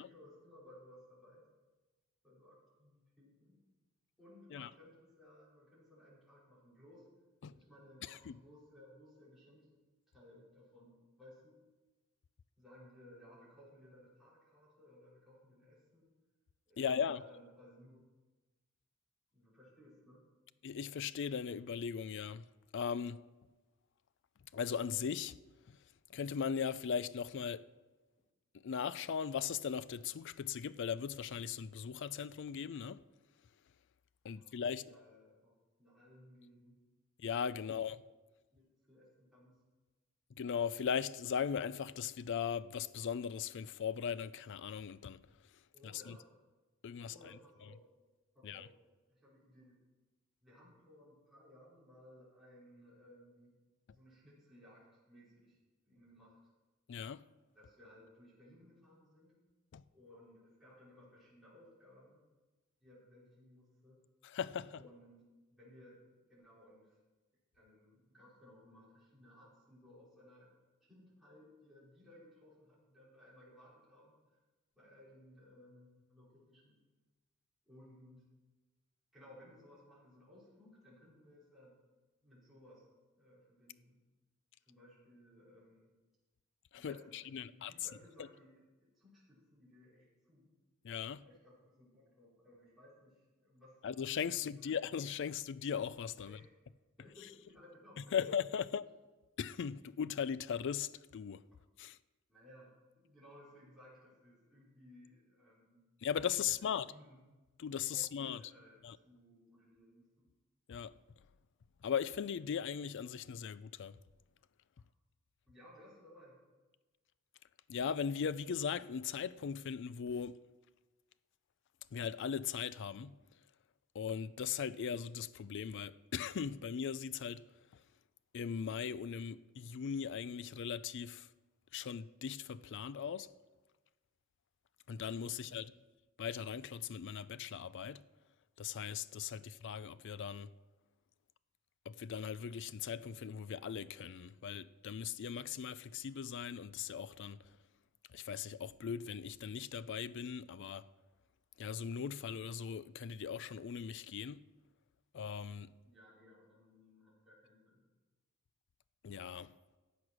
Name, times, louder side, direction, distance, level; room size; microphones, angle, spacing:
voice 1, 0.0-1.4 2.2-3.6 4.2-7.1 7.5-9.7 10.1-11.6 12.6-16.1 16.7-18.0 19.3-20.2 34.2-35.5 35.8-36.8 38.5-39.6 45.7-46.3 47.1-47.9 48.3-48.8 49.1-49.8 50.4-53.5 53.9-55.6 55.9-56.4 57.5-59.4 59.9-62.2 62.8-64.0 64.7-67.0 67.5-70.5 70.8-74.1 74.7-76.8 77.7-78.3 79.1-81.7 82.2-84.0 84.7-85.9 86.7-90.5 91.2-93.8 94.6-94.7 96.2-96.5 97.0-98.3 102.3-105.8 106.2-107.2 107.9-110.3 115.4-116.4 135.3-135.7 155.8-157.8, left 1 dB, ahead, 4.9 m, -60 dB
voice 2, 16.8-17.2 20.6-22.4 22.7-23.2 24.5-25.3 26.1-27.6 28.6-33.0 34.2-34.8 37.2-38.0 40.4-45.2 45.8-46.2 46.8-47.1 48.4-48.7 56.9-57.2 59.7-59.8 64.2-64.8 86.7-87.7 90.8-91.2 93.8-96.4 98.1-98.8 99.4-101.4 101.8-102.0 106.0-106.9 107.6-108.4 108.8-109.0 110.7-110.9 111.8-114.0 117.7-120.4 121.9-123.1 123.9-127.4 128.3-131.3 131.7-133.3 134.9-135.7 136.2-138.0 138.6-140.5 141.9-147.4 148.1-150.8 151.6-154.4 155.1-155.7 159.0-159.5, left 7 dB, 55° left, 0.4 m, -38 dB
13.5 x 8.1 x 6.1 m
head